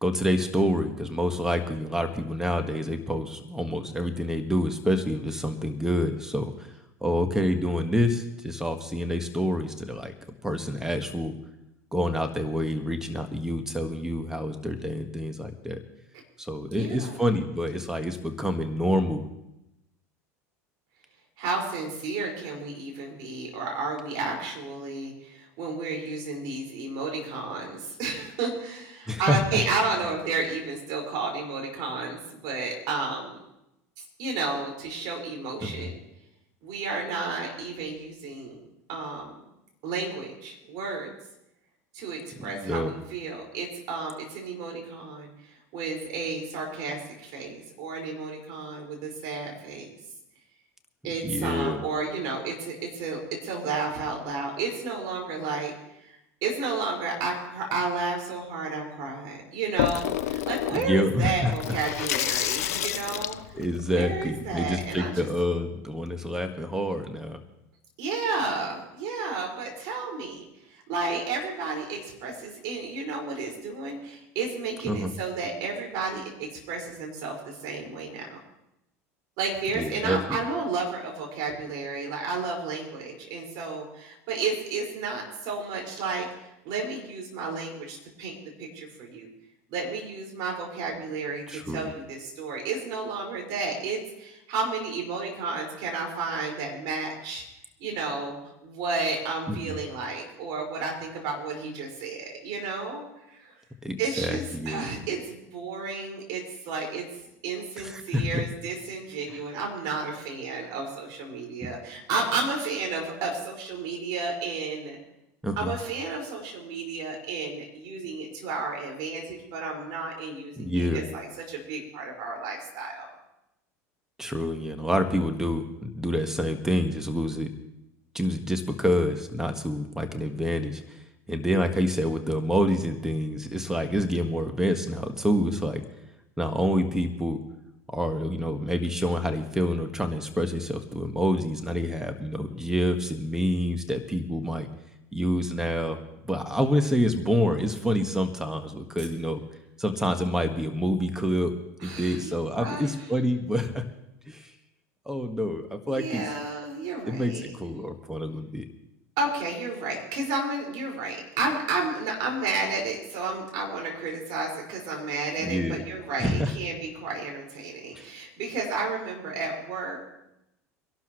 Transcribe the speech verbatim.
go to their story, because most likely a lot of people nowadays, they post almost everything they do, especially if it's something good. So, oh, okay, they doing this just off seeing their stories to the, like a person actual going out their way, reaching out to you, telling you how it's their day and things like that. So it, it's Yeah. funny, but it's like it's becoming normal. How sincere can we even be, or are we actually when we're using these emoticons? I think I don't know if they're even still called emoticons, but um, you know, to show emotion, Mhm. we are not even using um language, words to express how Yeah. we feel. It's um it's an emoticon with a sarcastic face or an emoticon with a sad face. It's, um Yeah. or, you know, it's a it's a it's a laugh out loud. It's no longer like it's no longer I cr I laughed so hard I cried, you know? Like, where is Yep. that vocabulary, you know? Where is Exactly. They that? just And I picked the just uh the one that's laughing hard now. Yeah, yeah, but tell me, like, everybody expresses and you know what it's doing? It's making it Uh-huh. so that everybody expresses themselves the same way now. Like, there's Yeah, and I'm I'm definitely. a lover of vocabulary, like, I love language, and so but it's it's not so much like, "Let me use my language to paint the picture for you. Let me use my vocabulary to tell True. you this story." It's no longer that, it's how many emoticons can I find that match, you know, what I'm Mhm. feeling like or what I think about what he just said, you know? It's just Exactly. Yeah. it's boring, it's like it's insincere, it's disingenuine. I'm not a fan of social media. I'm I'm a fan of of social media in I'm Uh-huh. a fan of social media in using it to our advantage, but I'm not in using it Yeah. as, like, such a big part of our lifestyle. True. Yeah. And a lot of people do do that same thing, just lose it, choose it just because, not to like an advantage. And then, like how you said with the emojis and things, it's like it's getting more advanced now too. It's like not only people are, you know, maybe showing how they feeling or trying to express themselves through emojis. Now they have, you know, GIFs and memes that people might use now. But I wouldn't say it's boring. It's funny sometimes because, you know, sometimes it might be a movie clip and things. So I, I it's funny, but oh no, I feel like it's Yeah, you're it makes it right. cool or fun a little bit. Okay, you're right. Cause I'm in, you're right. I'm I'm n- I'm mad at it, so I'm I want to criticize it because I'm mad at it. But you're right, it Yeah. can be quite entertaining. Because I remember at work.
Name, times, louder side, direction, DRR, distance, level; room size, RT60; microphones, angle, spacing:
voice 1, 0.0-6.7 7.0-10.1 10.4-11.3 11.9-15.8 16.4-19.2 29.1-29.6 35.6-35.8 42.4-42.9 51.2-51.8 60.7-61.5 63.5-67.4 74.8-75.1 79.7-80.2 91.5-91.9 99.5-99.7 103.8-105.0 107.8-108.4 109.3-109.4 111.6-111.7 115.4-115.7 120.6-121.1 124.2-127.5 128.1-130.8 131.3-135.8 136.4-137.4 137.9-144.7 145.1-146.0 146.2-149.4 149.8-151.5 151.8-153.8 154.3-154.5 155.1-156.2 157.1-158.6 165.4-165.8 166.2-166.5 167.9-168.1, equal, 5° right, 7 dB, 1.6 m, -27 dB
voice 2, 16.7-17.2 21.4-33.4 34.2-36.0 36.6-38.6 38.9-39.3 39.8-41.1 41.9-45.3 45.7-49.9 51.0-55.7 56.0-63.4 63.9-65.3 68.0-70.4 70.7-78.4 79.4-86.3 86.6-88.3 88.6-89.3 89.7-97.4 97.8-103.0 103.3-103.6 104.0-107.1 107.4-115.0 115.6-123.1 151.8-152.3 152.6-153.1 155.9-157.5 159.2-170.0, right 3 dB, 60° right, -1 dB, 5.4 m, -32 dB
Water tap faucet / Sink (filling or washing), 59.8-65.0, left 12 dB, 75° left, 0.6 m, -30 dB
25.0 x 12.0 x 3.2 m, 0.85 s
hypercardioid pair, 80°, 8 cm